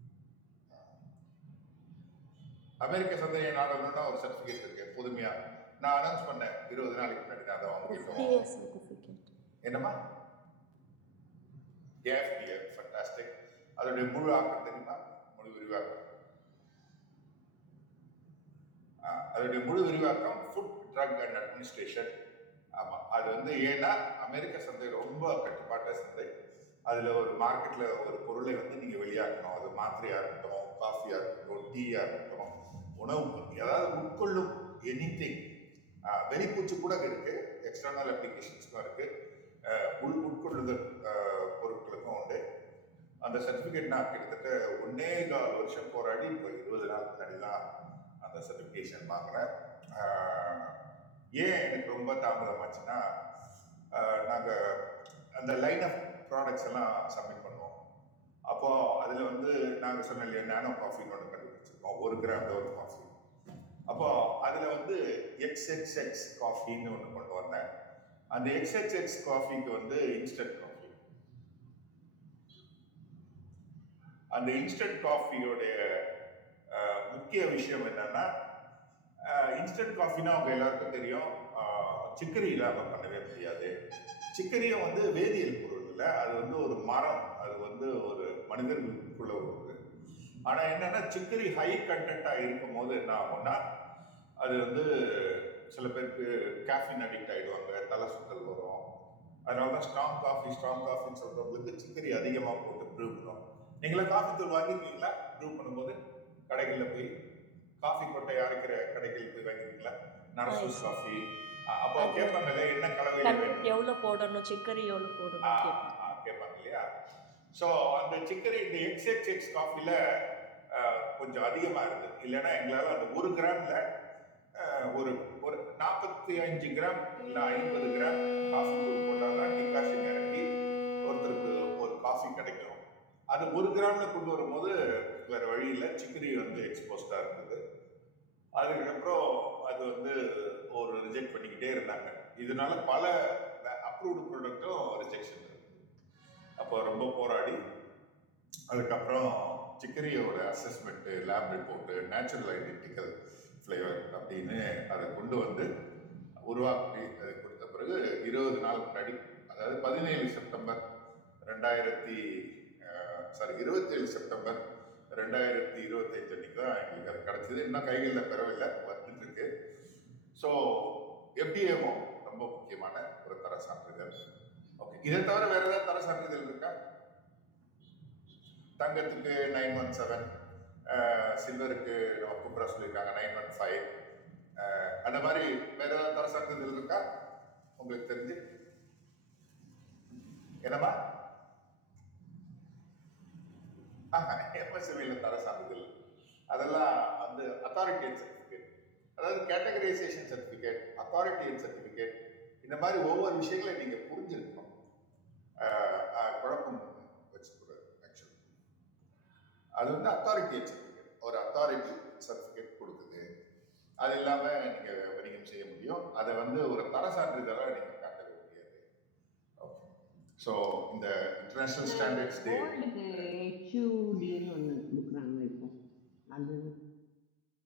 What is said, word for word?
அமெரிக்க சந்தையை நாடணும்னா ஒரு சர்டிஃபிகேட் இருக்கு புதுமையா. நான் அனௌன்ஸ் பண்ணேன் இருபது நாளைக்கு முன்னாடி அதை வாங்கிட்டோம். என்னம்மா? ஏஎஃப்டிஎஃப் ஃபண்டாஸ்டிக். அதோடைய முழு ஆக்கம் தெரியுமா? முழு விரிவாக்கம். அதோடைய முழு விரிவாக்கம் ஃபுட் ட்ரக் அண்ட் அட்மினிஸ்ட்ரேஷன். ஆமாம், அது வந்து ஏன்னா அமெரிக்க சந்தை ரொம்ப கட்டுப்பாட்ட சந்தை. அதில் ஒரு மார்க்கெட்டில் ஒரு பொருளை வந்து நீங்கள் வெளியாக்கணும். அது மாத்திரையாக இருக்கட்டும், காஃபியாக இருக்கட்டும், டீயாக இருக்கட்டும், உணவு, அதாவது உட்கொள்ளும் எனி திங். வெளிப்பூச்சு கூட இருக்குது, எக்ஸ்டர்னல் அப்ளிகேஷன்ஸ்க்கும் இருக்குது, உள் உட்கொள்ளுதல் பொருட்களுக்கும் உண்டு. அந்த சர்டிஃபிகேட் நான் கிட்டத்தட்ட ஒன்னே கால் வருஷம் போராடி இப்போ இருபது நாள் முன்னாடி தான் அந்த சர்டிஃபிகேஷன் வாங்கினேன். ஏன் எனக்கு ரொம்ப தாமதமாச்சுன்னா, நாங்கள் அந்த லைன் ஆஃப் ப்ராடக்ட்ஸ் எல்லாம் சப்மிட் பண்ணுவோம். அப்போது அதில் வந்து நாங்கள் சொன்ன இல்லையா, நானோ காஃபின்னு ஒன்று கண்டுபிடிச்சிருக்கோம், ஒரு கிராமில் ஒரு காஃபி. அப்போது அதில் வந்து எக்ஸ் எக்ஸ் எக்ஸ் காஃபின்னு ஒன்று கொண்டு வந்தேன். அந்த எக்ஸ் எக்ஸ் எக்ஸ் காஃபிக்கு வந்து இன்ஸ்டன்ட் காஃபி. அந்த இன்ஸ்டன்ட் காஃபியோடைய முக்கிய விஷயம் என்னன்னா, இன்ஸ்டன்ட் காஃபினா அவங்க எல்லாருக்கும் தெரியும், சிக்கரி இல்லாமல் பண்ணவே முடியாது. சிக்கரியும் வந்து வேதியியல் பொருள் இல்லை, அது வந்து ஒரு மரம், அது வந்து ஒரு மனிதர்களுக்குள்ள ஒரு. ஆனால் என்னன்னா, சிக்கரி ஹை கண்டென்ட்டாக இருக்கும் போது என்ன ஆகும்னா, அது வந்து சில பேருக்கு கேஃபின் அடிக்ட் ஆகிடுவாங்க, தலை சுத்தல் வரும். அதனால தான் ஸ்ட்ராங் காஃபி ஸ்ட்ராங் காஃபின்னு சொல்கிறவங்களுக்கு சிக்கரி அதிகமாக போட்டு ப்ரூவ் பண்ணுவோம். நீங்களே காஃபி தூள் வாங்கிருக்கீங்களா? ப்ரூவ் பண்ணும்போது கடைகளில் போய் காஃபி கொட்டை அரைக்கிற கடைகள் போய் வாங்கிருக்கீங்களா? நரசூஸ் காஃபி. அப்போ கேட்பாங்களே என்ன கலவையில் எவ்வளோ போடணும், சிக்கரி எவ்வளோ போடணும் கேட்பாங்க இல்லையா? ஸோ அந்த சிக்கரி இந்த எக்ஸ் எக்ஸ் எக்ஸ் காஃபியில் கொஞ்சம் அதிகமாக இருந்தது. இல்லைன்னா எங்களால் அந்த ஒரு கிராமில் ஒரு ஒரு நாற்பத்தி அஞ்சு கிராம் இல்லை ஐம்பது கிராம் காஃபி தூள் போட்டால் தான் டிகாஷன் இறக்கி ஒருத்தருக்கு ஒரு காஃபி கிடைக்கும். அது ஒரு கிராமில் கொண்டு வரும்போது வேறு வழியில் சிக்கரி வந்து எக்ஸ்போஸ்டாக இருந்தது. அதுக்கப்புறம் அது வந்து ஒரு ரிஜெக்ட் பண்ணிக்கிட்டே இருந்தாங்க. இதனால பல அப்ரூவ்டு ப்ராடக்டும் ரிஜெக்ஷன் இருக்குது. அப்போ ரொம்ப போராடி அதுக்கப்புறம் சிக்கரியோட assessment, lab report, natural identical flavour அப்படின்னு அதை கொண்டு வந்து உருவாக்கி அதை கொடுத்த பிறகு இருபது நாள் முன்னாடி, அதாவது பதினேழு செப்டம்பர் ரெண்டாயிரத்தி சாரி இருபத்தி ஏழு செப்டம்பர் ரெண்டாயிரத்தி இருபத்தி அஞ்சு அன்னைக்கு தான் எங்களுக்கு அது கிடச்சிது. இன்னும் கைகளில் பெறவில்லை, வந்துட்டு இருக்கு. ஸோ எஃப்டிஏவும் ரொம்ப முக்கியமான ஒரு தர சான்றிதழ். ஓகே, இதை தவிர வேற ஏதாவது தர சான்றிதழ் இருக்கா? தங்கத்துக்கு நைன் ஒன் செவன், சில்வருக்கு குப்ரா சொல்லியிருக்காங்க நைன் ஒன் ஃபைவ், அந்த மாதிரி வேற ஏதாவது தர சான்றிதழ் இருக்கா உங்களுக்கு தெரிஞ்சு? என்னமா எம்எஸ்எம்இல தர சான்றிதழ் அதெல்லாம் வந்து அத்தாரிட்டியன் சர்டிஃபிகேட், அதாவது கேட்டகரைசேஷன் சர்டிஃபிகேட், அத்தாரிட்டியன் சர்டிஃபிகேட், இந்த மாதிரி ஒவ்வொரு விஷயங்களை நீங்கள் புரிஞ்சிருக்கணும். குழப்பம் வச்சுக்கூடாது. ஆக்சுவலி அது வந்து அத்தாரிட்டியன் சர்டிஃபிகேட், ஒரு அத்தாரிட்டி சர்டிஃபிகேட் கொடுக்குது. அது இல்லாமல் நீங்கள் வணிகம் செய்ய முடியும். அதை வந்து ஒரு தர சான்றிதழாக நீங்கள் காட்டவே முடியாது. ஓகே, ஸோ இந்த இன்டர்நேஷனல் ஸ்டாண்டர்ட்ஸ் டே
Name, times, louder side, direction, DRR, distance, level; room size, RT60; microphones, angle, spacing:
voice 1, 2.8-5.3 5.8-8.3 9.6-9.9 12.0-12.6 12.9-13.0 13.8-14.4 14.9-15.0 15.4-15.8 19.0-20.7 20.9-21.4 21.8-22.0 22.7-25.4 25.7-26.3 26.8-32.5 33.0-34.5 34.8-35.3 36.0-38.1 38.4-39.1 39.6-42.4 43.2-44.0 44.4-47.0 47.3-47.9 48.7-49.5 49.9-50.7 51.3-53.1 53.9-54.7 55.3-55.9 56.3-57.1 57.6-57.7 58.4-61.2 61.8-62.8 63.5-63.6 63.9-67.6 68.3-70.7 74.3-76.0 76.7-78.3 79.2-89.8 90.4-93.6 94.4-95.4 95.8-98.8 99.4-103.4 103.8-105.1 105.4-106.0 106.5-107.1 107.8-109.9 110.3-111.2 111.7-113.6 115.4-116.1 116.4-116.9 117.5-120.2 120.7-123.8 124.5-125.2 125.4-125.9 126.3-127.0 127.3-128.1 128.5-130.5 131.0-132.7 133.3-135.0 135.3-137.6 138.5-143.4 143.6-145.0 146.6-147.6 148.7-149.5 149.8-153.1 153.7-155.7 156.1-157.3 157.7-159.0 159.5-160.3 160.5-160.7 161.5-162.5 162.8-164.5 165.1-166.2 166.5-168.9 169.2-169.5 170.4-170.9 171.4-172.5 172.8-173.6 174.0-174.2 175.0-176.7 178.8-180.2 180.9-183.8 184.6-187.0 187.8-188.3 190.6-191.0 194.1-195.9 196.5-198.1 199.2-200.7 201.1-201.5 202.0-202.1 202.6-204.4 205.6-206.8 207.7-207.8 209.7-210.6 211.2-211.9 212.8-213.3 214.0-218.3 220.4-222.6 223.1-223.2, right 4 dB, 45° right, 3 dB, 1.4 m, -34 dB
voice 2, 7.9-8.8 9.1-9.2 110.4-110.9 112.0-112.4 113.2-115.7, right 11 dB, 65° right, 12 dB, 0.7 m, -34 dB
Bowed string instrument, 110.6-115.9, right 1 dB, 20° right, 2.1 m, -43 dB
sound 1, 127.1-131.9, left 3 dB, 20° left, 0.8 m, -34 dB
voice 3, 221.8-225.7 226.3-226.7, left 8 dB, 75° left, 3 dB, 0.8 m, -36 dB
8.2 x 7.6 x 3.7 m, 1.2 s
supercardioid pair, 115°, 32 cm